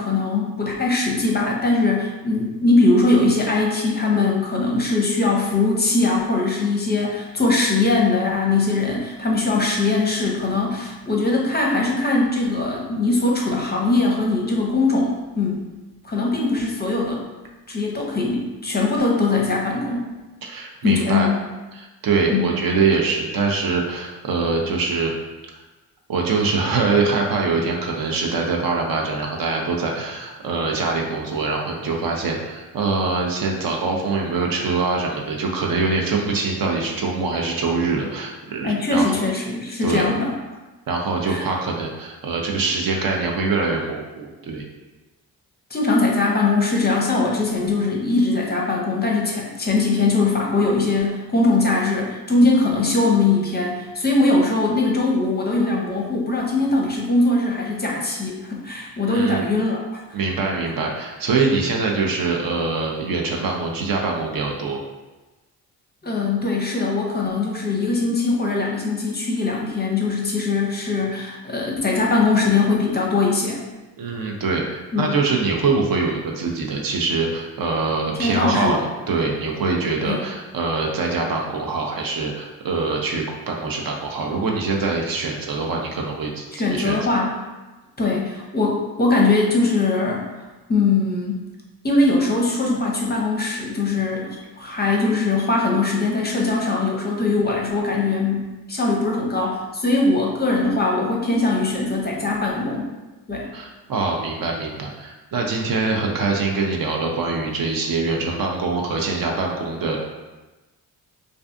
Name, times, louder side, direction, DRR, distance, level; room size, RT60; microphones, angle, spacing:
voice 1, 0.0-15.6 16.0-17.2 17.7-20.1 20.8-21.4 22.3-22.5 38.6-40.3 41.3-41.4 45.7-59.8 66.0-73.6 74.9-75.1 78.1-78.8 80.0-80.2 86.5-87.4 88.0-90.3 90.7-91.5 91.8-102.9 103.3-103.5, left 3 dB, 25° left, -1 dB, 0.5 m, -21 dB
voice 2, 20.4-21.3 21.7-25.1 26.1-39.2 39.8-40.1 40.9-44.7 59.1-59.5 60.1-64.8 74.0-87.0 103.5-110.0, right 4 dB, 55° right, 0 dB, 0.6 m, -23 dB
2.4 x 2.4 x 2.4 m, 1.1 s
supercardioid pair, 50°, 41 cm